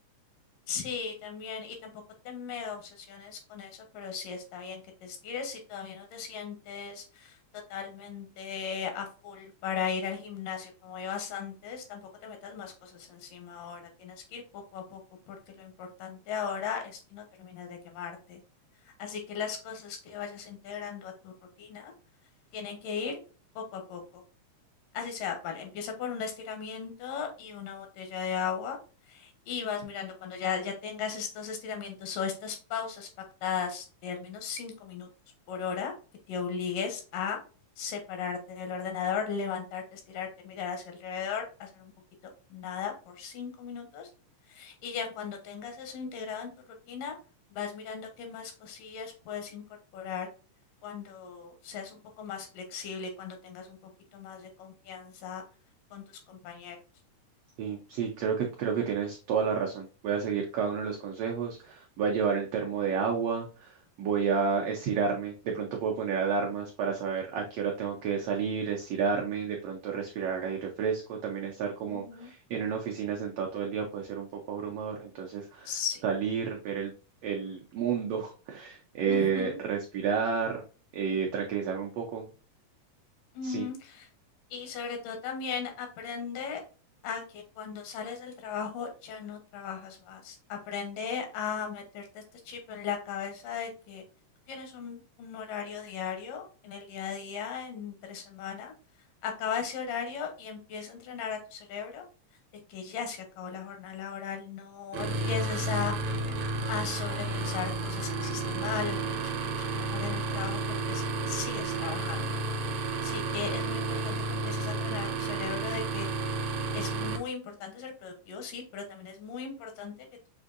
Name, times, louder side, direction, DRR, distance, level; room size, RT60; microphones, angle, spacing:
voice 1, 0.7-1.9 2.2-7.4 7.7-15.0 15.3-18.4 19.0-21.3 21.6-21.9 22.5-23.2 23.6-24.2 24.9-28.8 29.1-33.1 33.4-35.1 35.5-35.9 36.3-37.4 37.8-41.9 42.5-44.1 44.5-46.5 46.9-47.2 47.5-49.6 49.9-50.3 50.8-53.8 54.1-55.4 55.9-56.8 71.9-72.3 75.7-76.0 79.1-79.6 83.3-84.1 84.5-86.6 87.0-94.0 94.5-98.7 99.2-102.0 102.7-110.6 110.9-112.3 112.8-116.1 116.7-119.9, left 7 dB, 85° left, 4 dB, 2.7 m, -37 dB
voice 2, 57.6-75.8 76.0-76.9 77.2-80.6 80.9-82.3 83.4-83.7, right 6 dB, 90° right, 0 dB, 1.4 m, -31 dB
sound 1, 104.9-117.2, right 2 dB, 75° right, 1.8 m, -32 dB
6.6 x 2.6 x 2.5 m, 0.36 s
omnidirectional pair, 3.7 m